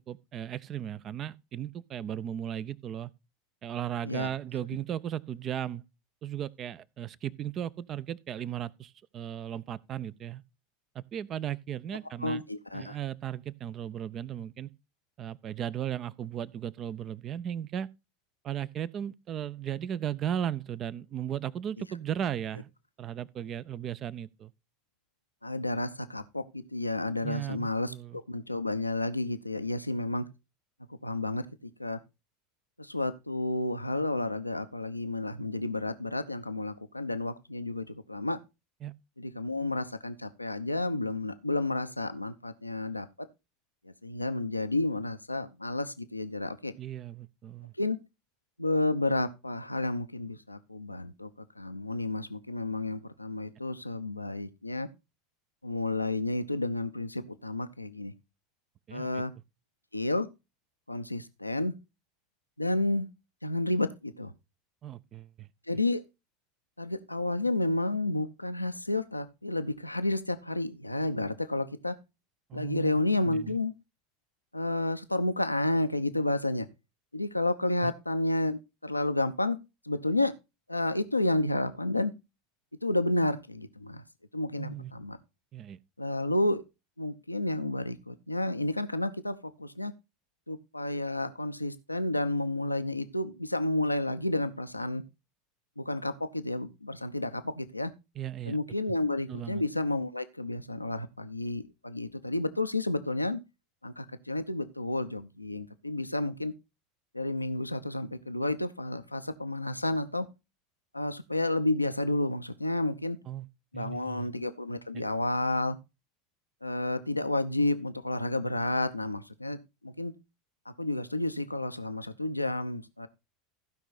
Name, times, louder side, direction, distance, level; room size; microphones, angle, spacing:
voice 1, 0.1-3.1 3.6-5.8 6.2-10.4 10.9-12.4 12.7-14.7 15.2-17.9 18.4-22.7 23.0-24.5 27.2-28.2 38.8-38.9 46.8-47.7 58.9-59.2 64.8-65.5 72.5-73.0 73.3-73.6 77.8-77.9 84.6-84.9 85.5-85.8 98.2-98.6 99.3-99.6 113.3-113.5 113.7-114.3 114.9-115.0, right 10 dB, 35° right, 0.6 m, -36 dB
voice 2, 12.2-13.0 25.4-27.9 28.3-30.3 31.0-32.0 32.8-38.4 39.2-43.3 43.8-46.7 47.8-48.0 48.6-54.9 55.6-58.1 58.9-59.3 59.9-60.3 60.9-61.7 62.6-63.1 63.4-64.3 65.7-66.0 66.8-72.0 72.5-73.7 74.5-76.7 77.1-79.6 79.8-80.3 80.7-82.1 82.8-84.0 84.3-85.2 86.0-86.6 87.0-89.9 90.5-95.0 95.8-97.9 98.5-103.4 103.8-106.5 107.1-110.3 110.9-113.2 113.7-115.8 116.6-119.6 119.8-120.1 120.7-123.1, left 2 dB, 90° left, 0.6 m, -31 dB
15.5 x 5.4 x 4.0 m
figure-of-eight pair, 80°, 0 cm